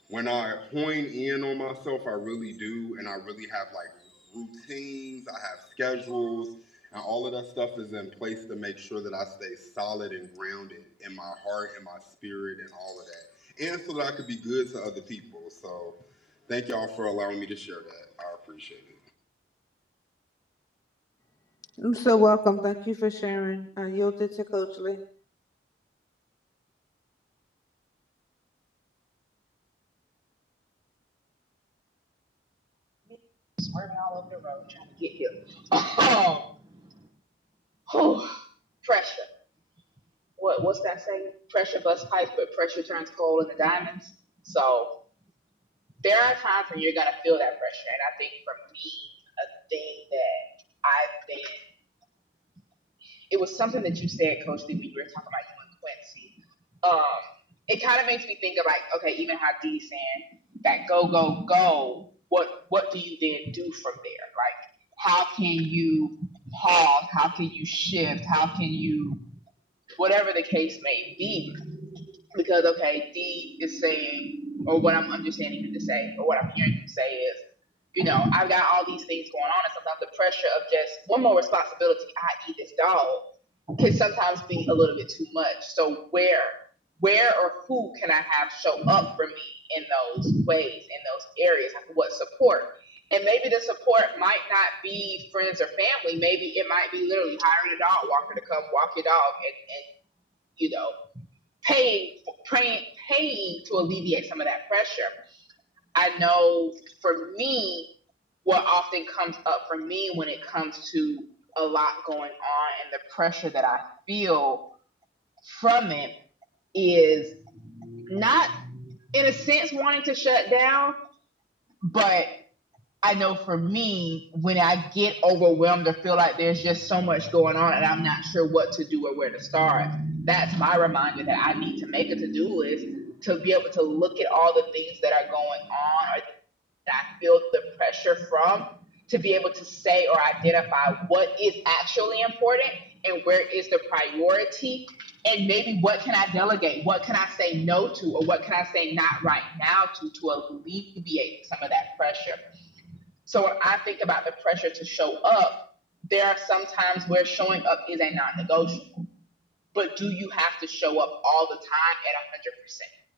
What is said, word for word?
when I hone in on myself, I really do, and I really have like routines, I have schedules, and all of that stuff is in place to make sure that I stay solid and grounded in my heart and my spirit and all of that, and so that I could be good to other people. So thank y'all for allowing me to share that. I appreciate it. You're so welcome. Thank you for sharing. I yield it to Coach Lee. Swerving all over the road trying to get here. Oh, oh, pressure. What? What's that saying? Pressure busts pipes, but pressure turns coal into diamonds. So there are times when you're gonna feel that pressure, and I think for me, a thing that I've been, it was something that you said, Coach Lee, when you were talking about you and Quincy. Um, it kind of makes me think of like, okay, even how Dee's saying that go, go, go. What what do you then do from there? Like, how can you pause? How can you shift? How can you, whatever the case may be? Because, okay, Dee is saying, or what I'm understanding him to say, or what I'm hearing him say is, you know, I've got all these things going on, and sometimes the pressure of just one more responsibility, that is this dog, can sometimes be a little bit too much. So where, where or who can I have show up for me in those ways, in those areas? Like, what support? And maybe the support might not be friends or family. Maybe it might be literally hiring a dog walker to come walk your dog and, and you know, paying, paying, paying to alleviate some of that pressure. I know for me, what often comes up for me when it comes to a lot going on and the pressure that I feel from it is not, in a sense, wanting to shut down, but I know for me, when I get overwhelmed or feel like there's just so much going on and I'm not sure what to do or where to start, that's my reminder that I need to make a to-do list to be able to look at all the things that are going on or that I feel the pressure from, to be able to say or identify what is actually important and where is the priority, and maybe what can I delegate, what can I say no to, or what can I say not right now to, to alleviate some of that pressure. So when I think about the pressure to show up, there are some times where showing up is a non-negotiable. But do you have to show up all the time at one hundred percent?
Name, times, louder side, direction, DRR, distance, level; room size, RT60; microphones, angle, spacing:
voice 1, 0.1-6.5 6.9-15.9 16.5-18.9, left 1 dB, ahead, 1 dB, 3.1 m, -34 dB
voice 2, 21.8-25.0, left 1 dB, 20° left, 3 dB, 1.7 m, -25 dB
voice 3, 33.6-36.4 37.9-38.4 38.8-39.3 40.4-44.1 44.4-44.8 46.0-49.1 49.4-50.4 50.8-51.7 53.0-55.0 55.3-55.5 55.8-56.3 56.8-57.3 57.7-60.2 60.6-62.0 62.3-64.5 65.0-66.1 66.5-69.2 69.9-77.3 77.9-83.2 83.7-86.5 87.0-99.9 100.6-100.9 101.6-102.1 102.4-105.1 105.9-106.7 107.0-107.8 108.5-111.2 111.6-113.8 114.1-114.6 115.4-116.1 116.7-117.3 117.8-120.9 121.8-122.3 123.0-136.2 136.9-138.6 139.1-149.9 150.2-152.6 153.3-155.5 156.1-159.1 159.7-162.9, right 1 dB, 25° right, 6 dB, 1.1 m, -25 dB
19.5 x 19.5 x 3.6 m, 0.40 s
head